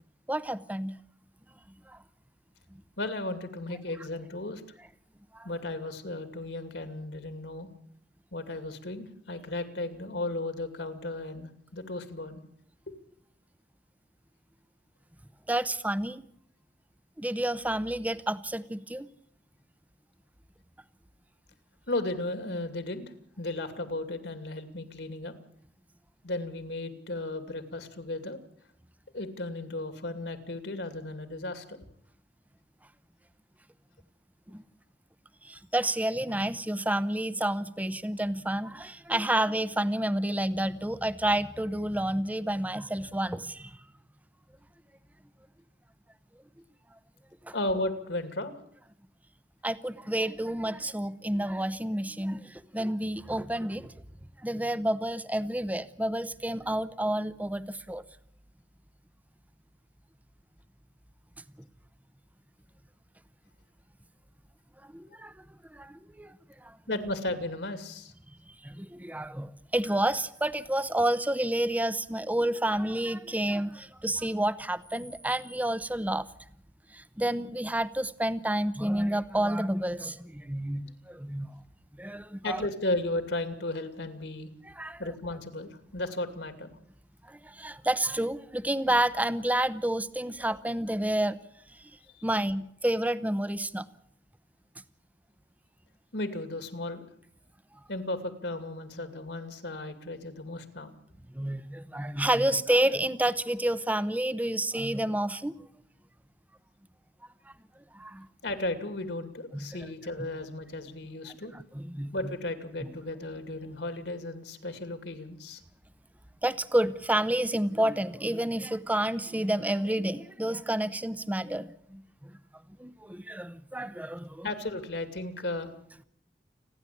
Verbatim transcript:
What happened? Well, I wanted to make eggs and toast, but I was uh, too young and didn't know what I was doing. I cracked egg all over the counter and the toast burned. That's funny. Did your family get upset with you? No, they, don't- uh, they did. They laughed about it and helped me cleaning up. Then we made uh, breakfast together. It turned into a fun activity rather than a disaster. That's really nice. Your family sounds patient and fun. I have a funny memory like that too. I tried to do laundry by myself once. Uh, what went wrong? I put way too much soap in the washing machine. When we opened it, there were bubbles everywhere. Bubbles came out all over the floor. That must have been a mess. It was, but it was also hilarious. My whole family came to see what happened, and we also laughed. Then we had to spend time cleaning up all the bubbles. At least uh, you were trying to help and be responsible. That's what matter. That's true. Looking back, I'm glad those things happened. They were my favorite memories now. Me too. Those small, imperfect uh, moments are the ones uh, I treasure the most now. Have you stayed in touch with your family? Do you see them often? I try to. We don't see each other as much as we used to, but we try to get together during holidays and special occasions. That's good. Family is important, even if you can't see them every day. Those connections matter. Absolutely. I think uh,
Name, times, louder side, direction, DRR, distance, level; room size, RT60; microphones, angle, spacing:
voice 1, 0.3-1.0 1.9-2.0 5.3-5.5 15.5-16.2 17.2-19.1 34.5-34.6 35.4-43.8 47.4-47.5 49.6-53.9 54.4-58.0 64.8-65.3 65.7-66.8 68.6-76.3 76.9-81.5 82.0-82.6 84.7-85.0 87.2-91.4 91.7-91.9 92.2-93.9 101.3-105.7 107.9-108.3 109.5-109.7 110.2-110.3 111.5-112.1 112.8-113.0 116.4-122.3 122.8-124.5, right 1 dB, 10° right, 14 dB, 0.7 m, -30 dB
voice 2, 3.0-4.6 5.4-7.7 8.3-12.4 12.9-13.0 21.9-25.3 26.2-28.4 29.1-31.8 47.5-48.6 66.9-68.1 82.4-84.5 85.0-86.7 96.1-97.0 97.9-100.9 108.4-111.5 112.1-115.6 124.4-125.7, left 2 dB, 70° left, 9 dB, 2.6 m, -35 dB
29.0 x 11.0 x 8.5 m, 0.69 s
head